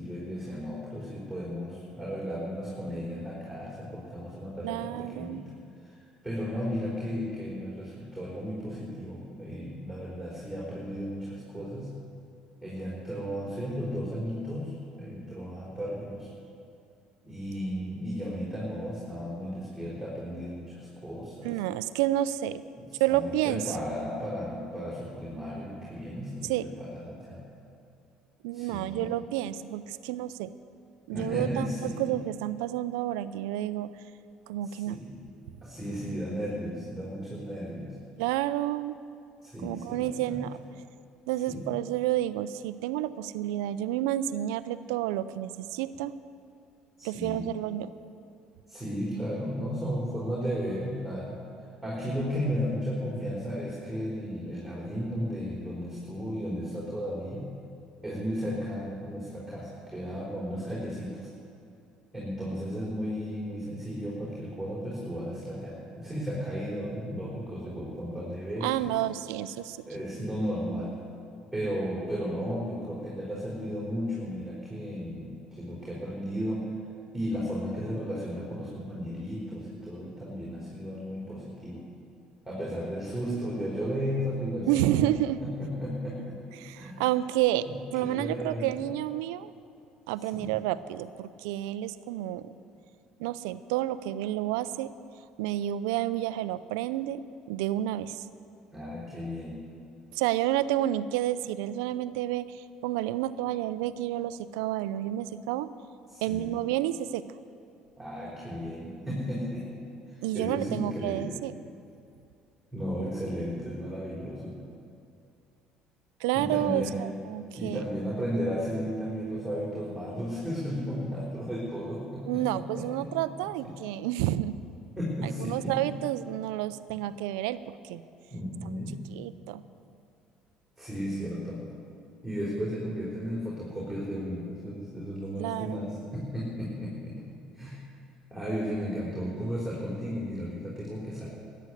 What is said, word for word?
Yo decía, no, pero sí podemos arreglarnos con ella en la casa porque vamos a mandarla a un Claro. pequeñito. Pero no, mira que, que me resultó algo muy positivo. Eh, la verdad sí he aprendido muchas cosas. Ella entró hace los dos añitos, entró a Parvus y, y ya ahorita no, estaba muy despierta, ha aprendido muchas cosas. No, es que no sé, yo Está lo muy pienso. preparada para, para su primaria, lo que viene, está muy Sí, preparada. O sea, no, yo lo sí. pienso, porque es que no sé. Yo veo tantas cosas que Sí, están pasando ahora que yo digo, como que no. sí, sí, sí, da nervios, da muchos nervios. Claro, Sí, como que uno sí, dice, no. bastante. Entonces, por Sí, eso yo digo, si tengo la posibilidad yo misma enseñarle todo lo que necesita, prefiero hacerlo sí, yo. sí, claro, no son formas de ver. Ah, aquí lo que me da mucha confianza es que el, el jardín donde, donde estuvo y donde está todavía es muy cerca a nuestra casa, queda a unas callecitas. Entonces es muy, muy sencillo, cualquier cosa pues tú vas hasta allá. Sí, se ha caído, lógico, se golpeó un par de Ah, veces, no, sí, eso sí. es lo normal. Pero, pero no, yo creo que ya le ha servido mucho. Mira que, que lo que ha aprendido y la forma en que se relaciona con los compañeritos y todo también ha sido algo muy positivo. A pesar del susto, yo lloré cuando lo llamé. Aunque, por lo menos yo creo que el niño Que mío aprenderá sí, rápido, porque él es como, no sé, todo lo que ve lo hace, medio ve algo y ya se lo aprende de una vez. ah, qué bien. O sea, yo no le tengo ni qué decir, él solamente ve, póngale una toalla, él ve que yo lo secaba, él, o yo me secaba, él mismo Sí, viene y se seca. ah, qué bien. Y yo no Eso le es tengo que decir. increíble. No, excelente, es maravilloso. Y Claro, o sea, también, como y también que, aprender a seguir también los hábitos malos, eso es lo malo de todo. no, pues uno trata de que algunos Sí. hábitos no los tenga que ver él, porque está muy Mm, chiquito. sí, cierto. Y después se convierten en fotocopias de uno, eso es, eso es lo más Claro. tenaz. Ay, oye, me encantó conversar contigo, mira, ahorita tengo que salir.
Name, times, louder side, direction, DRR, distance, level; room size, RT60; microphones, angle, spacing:
voice 1, 0.0-5.4 5.8-6.0 6.2-11.9 12.6-16.3 17.2-21.5 22.9-27.4 28.5-29.1 31.1-32.1 34.6-35.2 35.6-37.9 39.4-40.4 41.5-41.7 47.0-47.4 48.7-51.4 51.8-57.5 58.0-61.3 62.1-69.0 69.9-70.9 71.5-76.6 77.1-81.8 82.5-85.1 85.4-86.4 86.7-87.0 87.6-88.8 90.3-90.5 98.7-99.6 106.1-106.5 108.0-109.6 110.1-111.4 112.7-114.5 116.3-116.9 117.5-122.4 122.8-123.1 125.0-126.0 128.3-128.9 130.8-131.6 132.2-137.2 137.5-137.8 138.3-141.3, equal, ahead, -7 dB, 4.1 m, -34 dB
voice 2, 4.6-5.5 21.4-22.6 23.0-23.6 26.5-26.7 28.4-30.5 31.1-31.7 32.0-33.9 34.5-35.0 38.2-39.0 39.6-40.6 41.3-46.1 47.0-47.9 68.6-69.8 84.7-85.5 86.6-87.7 87.9-89.5 90.1-92.5 93.2-94.9 95.4-97.2 97.5-98.2 100.1-105.7 106.2-107.2 110.2-111.5 116.2-117.8 122.3-124.5 125.2-128.0 129.1-129.6 135.4-135.9, right 14 dB, 85° right, 15 dB, 0.5 m, -30 dB
13.5 x 9.4 x 8.0 m, 2.5 s
supercardioid pair, 75°, 3 cm